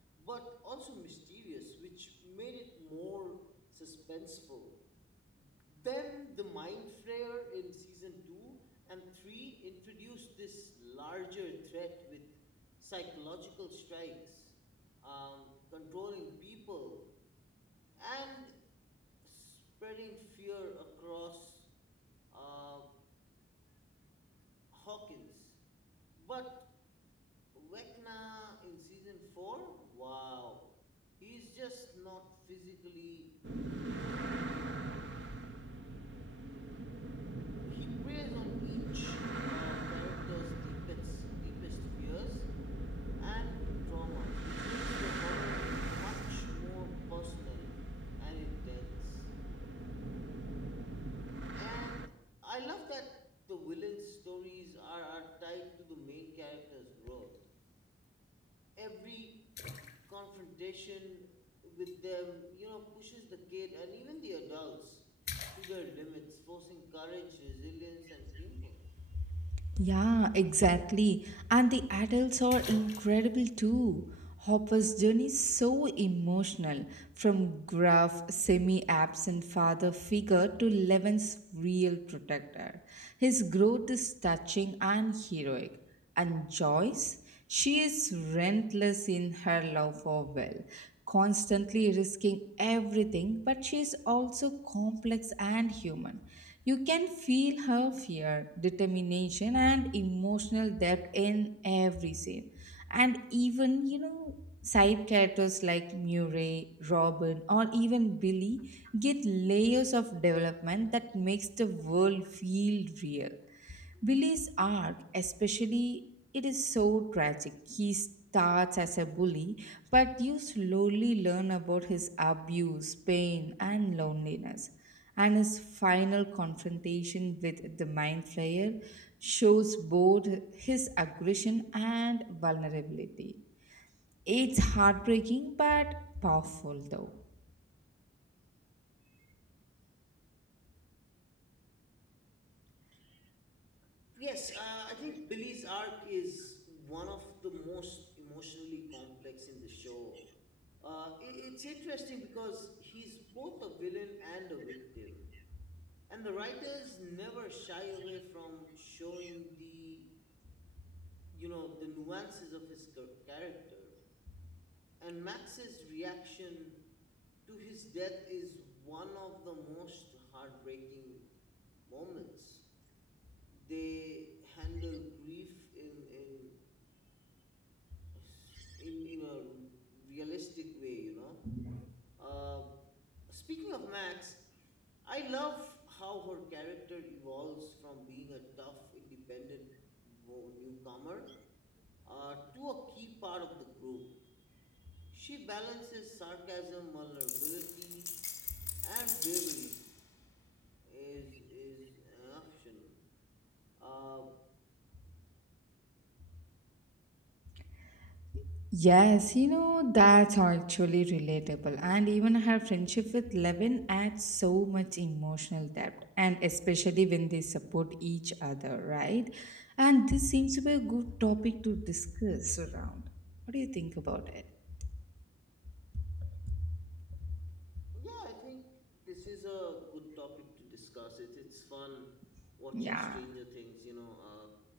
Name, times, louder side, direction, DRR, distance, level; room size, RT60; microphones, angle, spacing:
voice 1, 0.2-3.4 3.7-4.7 5.3-8.5 8.9-12.2 12.8-14.5 15.0-17.1 18.0-18.6 19.2-21.7 22.3-22.9 24.7-25.6 26.2-26.5 27.5-30.6 31.2-33.3 33.8-34.5 37.7-42.5 43.2-47.7 48.2-49.3 51.6-52.1 52.4-53.1 53.5-57.3 58.8-59.4 60.1-61.3 61.6-65.0 65.5-68.7 113.9-114.0 134.9-135.1 144.1-150.2 150.8-155.3 156.1-160.1 161.3-163.9 165.0-166.7 167.5-171.2 171.9-172.6 173.5-176.5 178.1-181.4 182.2-182.7 183.3-184.4 185.0-189.7 190.0-191.3 192.1-194.1 194.9-198.1 198.8-199.8 200.9-202.9 203.8-204.3 227.9-228.7 228.9-232.1 232.6-234.5, left 1 dB, 10° right, 3 dB, 3.8 m, -47 dB
sound 1, 33.4-52.1, right 1 dB, 80° right, 1.5 m, -41 dB
sound 2, 57.1-57.4 58.0-58.1 59.6-60.4 61.9-62.0 64.1-64.3 64.8-64.9 65.2-66.3 70.4-70.5 70.8-70.9 72.0-72.1 72.5-73.4, left 5 dB, 40° left, 3.4 m, -45 dB
voice 2, 69.7-74.0 74.4-85.7 86.2-104.3 104.6-113.3 113.6-116.0 116.3-118.0 118.3-124.6 125.2-133.3 133.7-133.8 134.3-136.0 136.2-137.2 181.4-181.9 208.3-208.4 208.7-215.9 216.2-223.0 223.5-224.4 232.7-233.2, right 2 dB, 45° right, 11 dB, 1.6 m, -30 dB
sound 3, 197.2-200.0, left 7 dB, 15° left, 2.2 m, -40 dB
27.5 x 14.5 x 9.6 m, 0.74 s
head